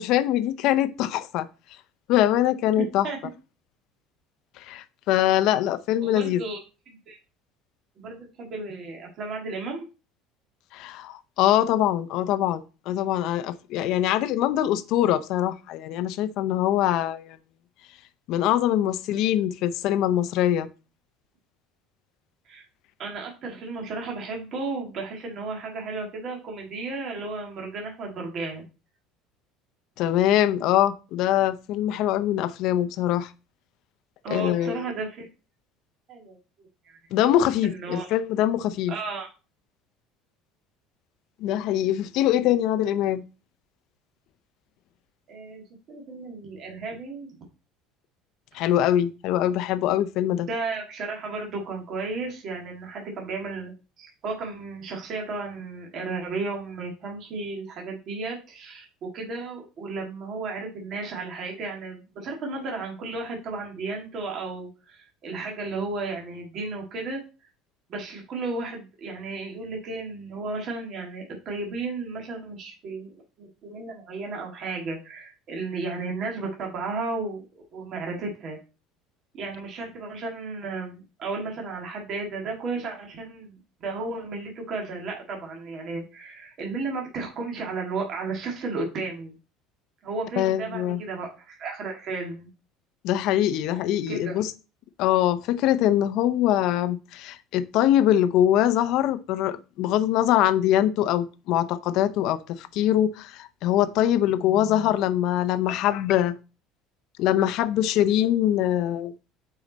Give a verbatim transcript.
الفيلم دي كانت تحفة، بأمانة كانت تحفة. فلأ، لأ، فيلم وبرضه لذيذ. بتحب برضه بتحب أفلام عادل إمام؟ آه طبعًا، آه طبعًا، آه طبعًا آآ أف يعني عادل إمام ده الأسطورة بصراحة، يعني أنا شايفة إن هو يعني من أعظم الممثلين في السينما المصرية. أنا أكتر فيلم بصراحة باحبه وباحس إن هو حاجة حلوة كده كوميدية اللي هو مرجان أحمد مرجان. تمام، آه، ده فيلم حلو أوي من أفلامه بصراحة. هو آآ بصراحة ده فيلم حلو يعني دمه باحس خفيف، إن هو الفيلم دمه خفيف. آه ده حقيقي. شُفتِ له إيه تاني عادل إمام؟ آآ شُفت له فيلم الإرهابي، حلو أوي، حلو أوي، باحبه أوي الفيلم ده. ده بصراحة برضه كان كويس، يعني إن حد كان بيعمل هو كان شخصية طبعًا إرهابية وما يفهمش الحاجات ديّة وكده، ولمّا هو عرف الناس على حقيقة يعني بصرف النظر عن كل واحد طبعًا ديانته أو الحاجة اللي هو يعني دينه وكده، بس كل واحد يعني يقول لك ايه ان هو مثلا يعني الطيبين مثلا مش في مش في ملة معينة او حاجة، ال- يعني الناس بطبعها و- ومعرفتها، يعني مش شرط تبقى مثلا اقول مثلا على حد ايه ده ده كويس عشان ده هو ملته كذا، لا طبعا يعني الملة ما بتحكمش على الو... على الشخص اللي قدامي، هو فهم ده بعد أيوه. كده بقى في اخر الفيلم ده حقيقي، ده حقيقي. كده. بُص آه، فكرة إن هو الطيب اللي جواه ظهر بر بغض النظر عن ديانته أو معتقداته أو تفكيره، هو الطيب اللي جواه ظهر لمّا لمّا حَب لمّا حَب شيرين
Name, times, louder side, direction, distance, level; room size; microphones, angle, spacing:
voice 1, 0.0-1.5 2.1-3.1 4.6-6.4 10.7-17.4 18.3-20.7 30.0-33.3 34.3-34.8 37.1-38.9 41.4-43.2 48.5-50.5 90.4-91.0 93.0-94.5 95.0-106.3 107.2-109.1, left 12 dB, 60° left, 0.7 m, -23 dB
voice 2, 6.0-6.6 6.9-7.2 8.0-9.9 22.5-22.6 23.0-28.6 34.2-35.3 36.1-36.4 36.8-37.0 37.6-38.1 38.9-39.3 45.3-47.3 50.5-58.9 59.1-67.2 67.9-73.1 73.4-78.6 79.3-89.3 90.0-92.5 94.1-94.4, right 3 dB, 40° right, 2.1 m, -34 dB
8.3 x 4.8 x 4.1 m
cardioid pair, 150°, 0 cm